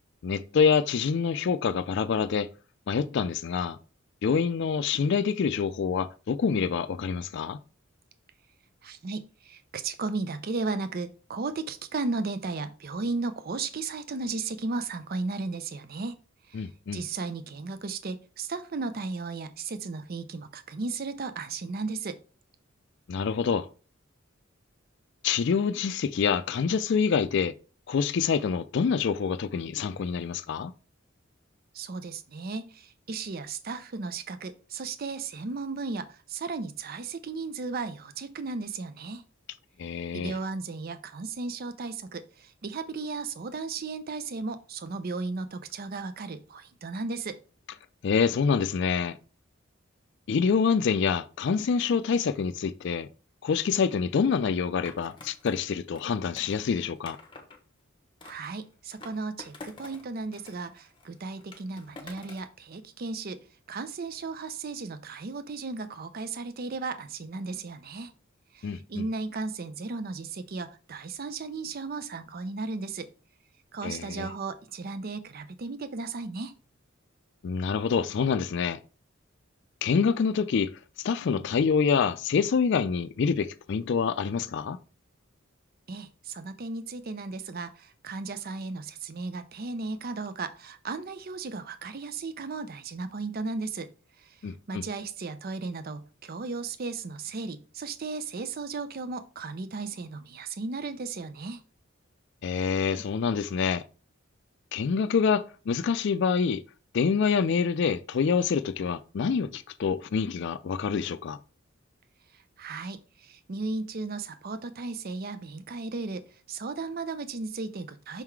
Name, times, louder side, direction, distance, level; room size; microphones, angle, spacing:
voice 1, 0.2-2.5 2.9-3.8 4.2-7.6 16.5-17.0 23.1-23.7 25.2-27.5 27.9-30.7 39.8-40.3 48.0-49.2 50.3-53.1 53.4-57.2 68.6-69.0 73.8-74.3 77.4-78.8 79.8-80.7 81.0-84.8 94.4-94.8 102.4-103.8 104.7-106.6 106.9-111.4, left 6 dB, 60° left, 0.4 m, -26 dB
voice 2, 8.8-16.1 16.5-22.2 31.7-39.2 40.1-47.4 58.2-63.4 63.7-68.1 68.5-73.1 73.7-76.6 85.9-101.6 112.3-118.2, right 3 dB, 45° right, 0.5 m, -35 dB
Skateboard, 54.9-57.6 58.2-60.0 60.3-62.5, left 3 dB, 25° left, 1.1 m, -48 dB
5.7 x 3.8 x 4.6 m
head